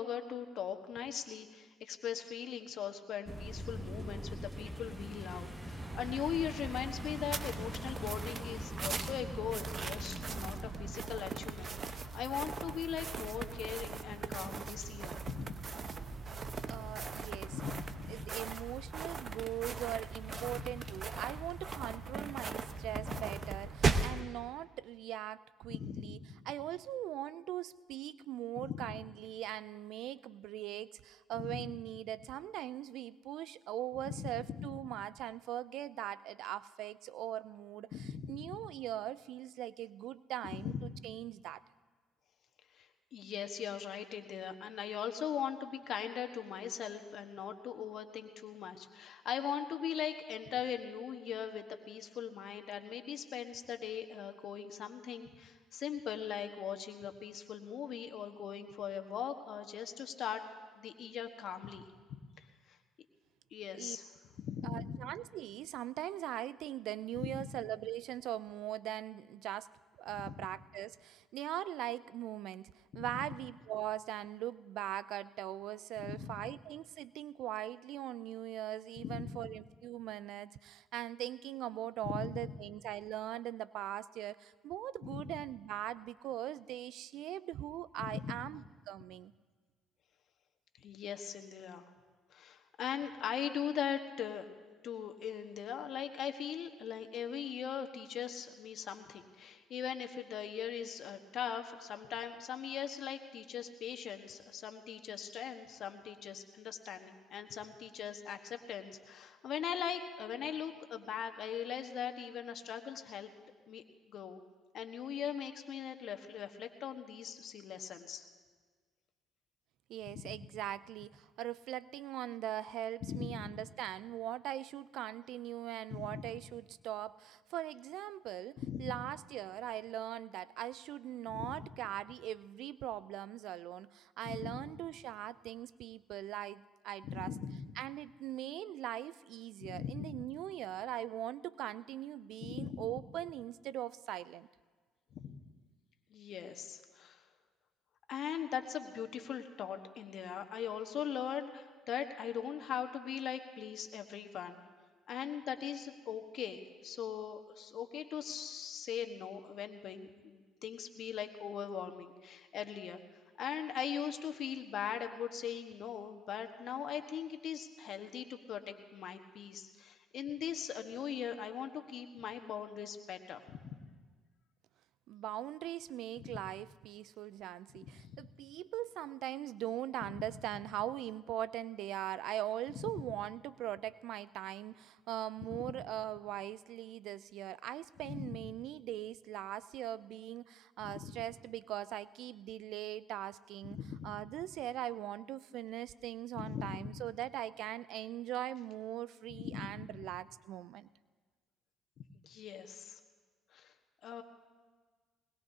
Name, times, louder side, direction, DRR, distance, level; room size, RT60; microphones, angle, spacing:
voice 1, 0.0-15.6 17.5-18.3 23.1-23.2 25.7-26.3 28.6-29.0 31.3-31.7 34.1-34.7 37.9-38.3 40.4-40.9 42.7-60.5 60.7-61.8 62.4-62.8 63.5-64.1 64.4-65.0 67.2-67.5 70.1-70.4 72.9-73.1 76.0-76.3 79.0-79.3 82.0-82.6 85.0-85.2 88.0-88.3 90.8-91.9 92.3-94.5 94.8-113.3 113.7-114.4 114.7-118.2 120.1-120.3 123.0-123.5 125.9-126.2 128.6-128.9 131.3-131.6 134.2-134.6 137.0-137.7 139.6-140.2 142.4-142.9 145.1-145.3 146.1-147.2 148.1-154.6 155.1-163.0 163.4-173.7 176.2-176.4 178.0-178.2 182.7-182.9 185.5-185.7 188.0-188.4 190.8-191.2 193.6-194.1 196.3-196.9 199.3-200.0 202.2-203.0 203.5-203.7 204.0-204.2, left 8 dB, 60° left, 6 dB, 1.3 m, -40 dB
sound 1, 3.3-10.9, equal, 15° right, 1.3 m, -42 dB
sound 2, 5.8-24.2, right 4 dB, 45° right, 1.0 m, -40 dB
voice 2, 16.7-17.6 18.1-26.2 26.5-40.7 41.0-41.6 63.7-64.0 64.6-69.7 70.0-89.3 119.9-137.3 137.8-144.5 175.1-193.8 194.0-200.9, right 13 dB, 70° right, 19 dB, 0.3 m, -41 dB
22.0 x 20.5 x 2.8 m, 1.5 s
hypercardioid pair, 60°, 0 cm